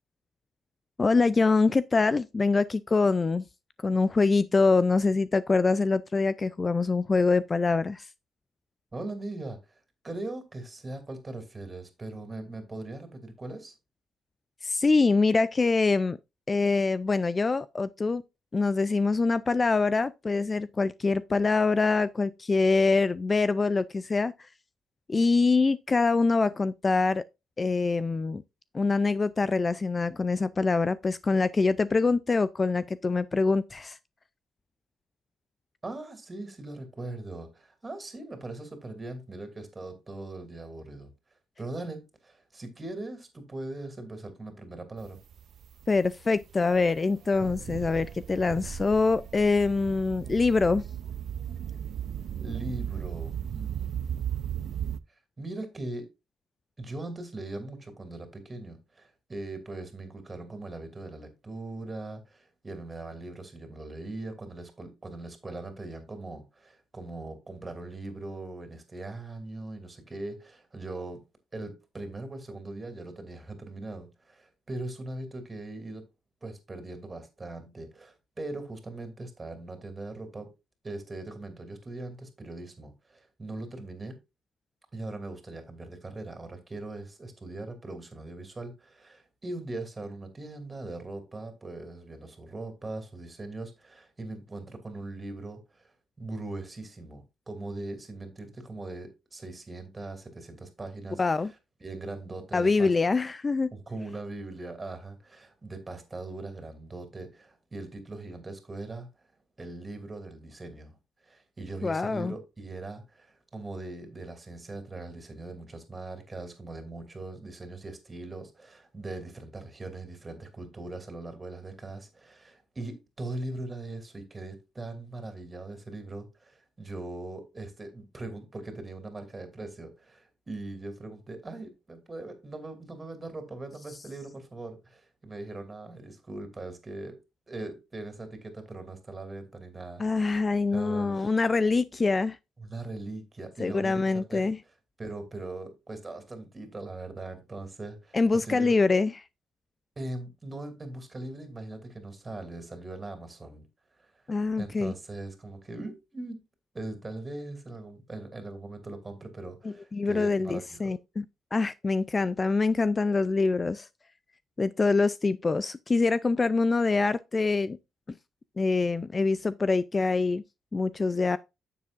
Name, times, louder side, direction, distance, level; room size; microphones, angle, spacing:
voice 1, 1.0-3.4 3.8-8.1 14.6-16.2 16.5-18.2 18.5-24.5 25.1-27.2 27.6-28.4 28.7-34.0 45.9-50.9 101.2-101.5 102.5-103.7 111.8-112.3 140.0-142.4 143.6-144.6 148.1-149.1 154.3-154.9 159.6-161.2 161.5-163.9 164.6-167.8 168.6-170.4 170.7-171.4, left 3 dB, 30° left, 0.4 m, -25 dB
voice 2, 8.9-9.6 10.0-13.7 35.8-41.1 41.6-45.2 52.4-54.2 55.4-56.1 56.8-71.2 71.5-76.0 76.4-80.5 80.8-84.2 84.9-95.9 96.2-101.2 101.8-102.9 103.7-109.1 109.6-111.0 111.2-137.2 137.5-140.3 140.7-141.3 142.6-144.4 145.0-148.2 148.4-148.7 150.0-153.6 154.0-154.1 154.6-156.4 156.7-161.0, right 2 dB, 25° right, 2.7 m, -40 dB
sound 1, 45.0-55.0, right 9 dB, 65° right, 0.5 m, -36 dB
9.8 x 7.4 x 2.5 m
cardioid pair, 90°, 0 cm